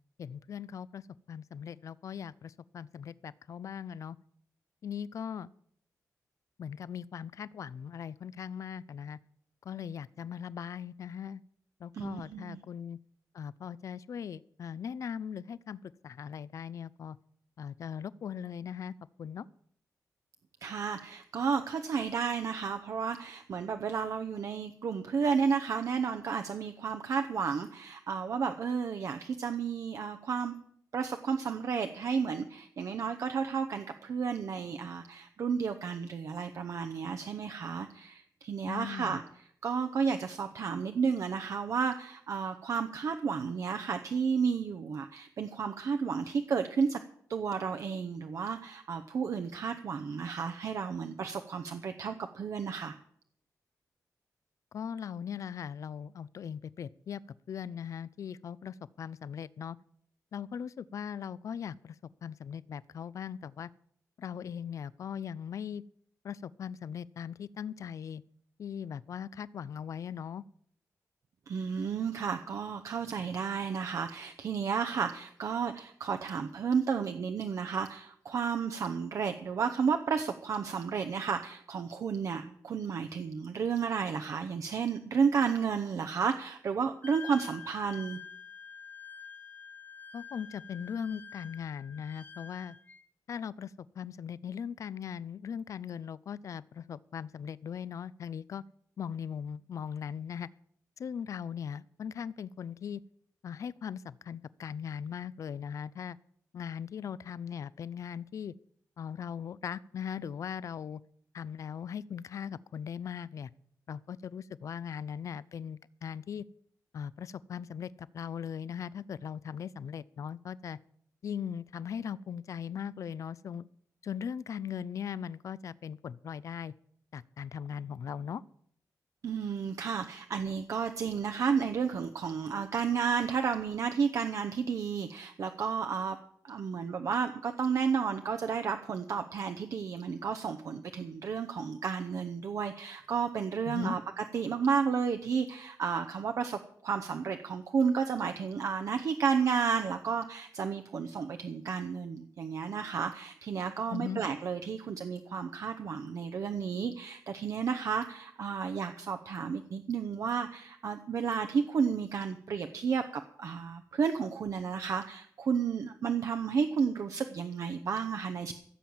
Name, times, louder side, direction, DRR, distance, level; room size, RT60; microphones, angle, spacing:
voice 1, 0.2-1.0 1.3-4.2 4.8-5.5 6.6-9.2 9.7-11.4 11.8-13.0 13.3-17.2 17.6-19.5 38.7-39.2 54.7-57.2 57.5-59.8 60.3-62.0 62.2-63.7 64.2-65.8 66.2-68.2 68.6-70.4 90.1-92.8 93.3-93.7 94.0-98.6 99.0-100.5 101.0-103.0 103.4-106.2 106.5-108.5 109.0-111.0 111.3-113.5 113.9-116.4 116.9-120.8 121.2-123.7 124.0-126.7 127.1-128.4 143.7-144.0 153.9-154.2, left 8 dB, 60° left, 20 dB, 0.4 m, -39 dB
voice 2, 11.9-12.6 20.6-30.5 30.9-39.2 39.6-47.0 47.3-52.9 71.5-88.2 129.2-136.2 136.4-168.5, right 6 dB, 55° right, 6 dB, 0.7 m, -32 dB
Wind instrument woodwind instrument, 87.0-93.0, left 6 dB, 25° left, 0.8 m, -47 dB
15.0 x 7.6 x 7.1 m, 0.66 s
wide cardioid pair, 175°, 6 cm